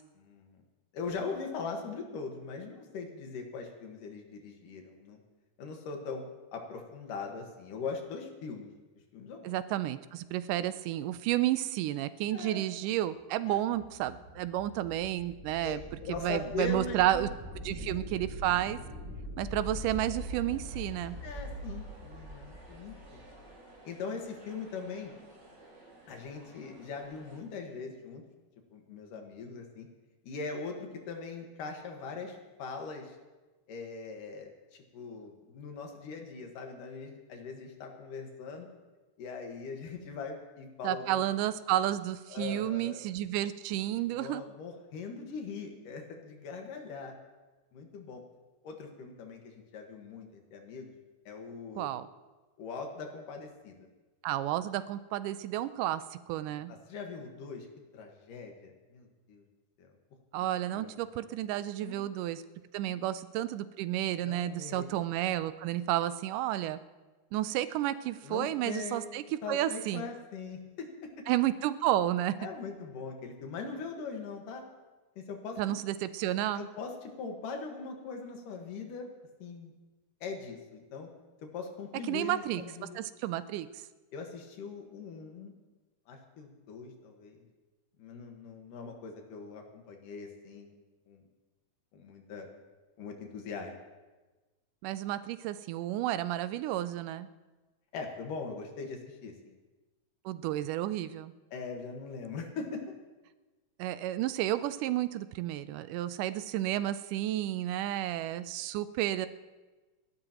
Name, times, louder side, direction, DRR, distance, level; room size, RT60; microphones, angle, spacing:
voice 1, 0.2-0.6 0.9-5.2 5.6-6.2 6.5-8.7 9.1-9.5 12.3-12.7 13.5-13.6 15.6-15.7 16.0-17.3 17.7-18.0 21.2-23.2 23.8-25.1 26.1-28.2 28.7-29.9 30.2-33.2 33.7-34.5 34.9-38.7 39.2-41.3 42.3-43.0 44.1-47.2 47.7-48.2 48.6-50.9 51.3-51.9 52.6-53.8 56.4-57.7 57.9-59.4 59.8-59.9 60.7-61.0 61.8-62.1 62.9-63.1 64.2-64.9 68.2-69.1 69.4-71.2 72.4-74.6 75.2-75.8 76.6-79.1 79.4-79.7 80.2-81.1 81.4-83.0 84.1-85.5 86.1-87.4 88.0-90.7 91.1-91.2 91.9-92.5 93.0-93.8 97.9-99.6 101.5-102.9, left 4 dB, 90° left, 2 dB, 3.2 m, -41 dB
voice 2, 9.4-15.8 16.1-17.3 17.6-18.8 19.4-21.2 40.8-44.4 51.8-52.1 54.2-56.7 60.3-62.4 62.7-66.8 67.3-69.2 69.5-70.1 71.3-72.4 75.6-76.7 82.1-82.6 83.0-83.7 94.8-97.3 100.3-101.3 103.8-109.3, right 13 dB, 85° right, 13 dB, 2.2 m, -31 dB
sound 1, 13.4-23.5, equal, 10° right, 2.7 m, -43 dB
sound 2, 20.0-27.4, right 1 dB, 25° right, 3.4 m, -55 dB
27.5 x 13.0 x 3.0 m, 1.2 s
omnidirectional pair, 3.6 m